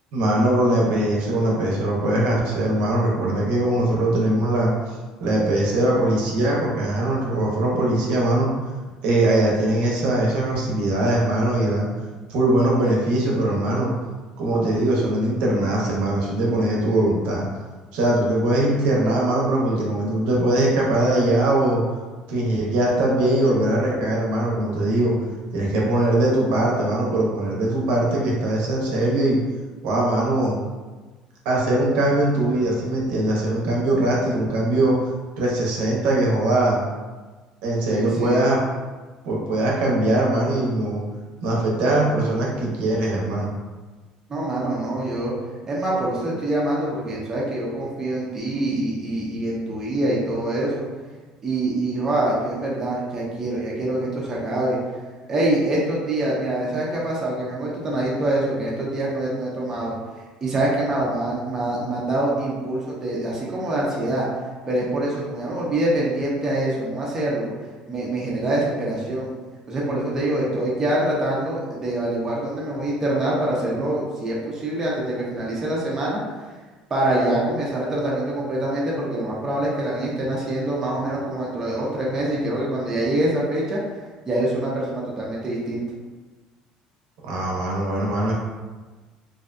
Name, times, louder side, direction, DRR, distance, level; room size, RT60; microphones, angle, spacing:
voice 1, 0.1-4.9 5.2-8.5 9.0-11.9 12.3-13.9 14.4-17.4 17.9-21.8 22.3-25.1 25.5-29.4 29.8-30.6 31.4-35.0 35.4-36.8 37.6-38.6 39.2-41.0 41.4-43.5 87.2-88.3, right 1 dB, 75° right, -3 dB, 0.7 m, -21 dB
voice 2, 37.9-38.4 44.3-45.3 45.7-50.9 51.4-54.8 55.3-60.0 60.4-64.3 64.7-67.5 67.9-69.3 69.7-76.2 76.9-83.8 84.3-85.8, right 1 dB, 20° right, -5 dB, 0.5 m, -25 dB
2.6 x 2.2 x 2.5 m, 1.3 s
cardioid pair, 165°, 2 cm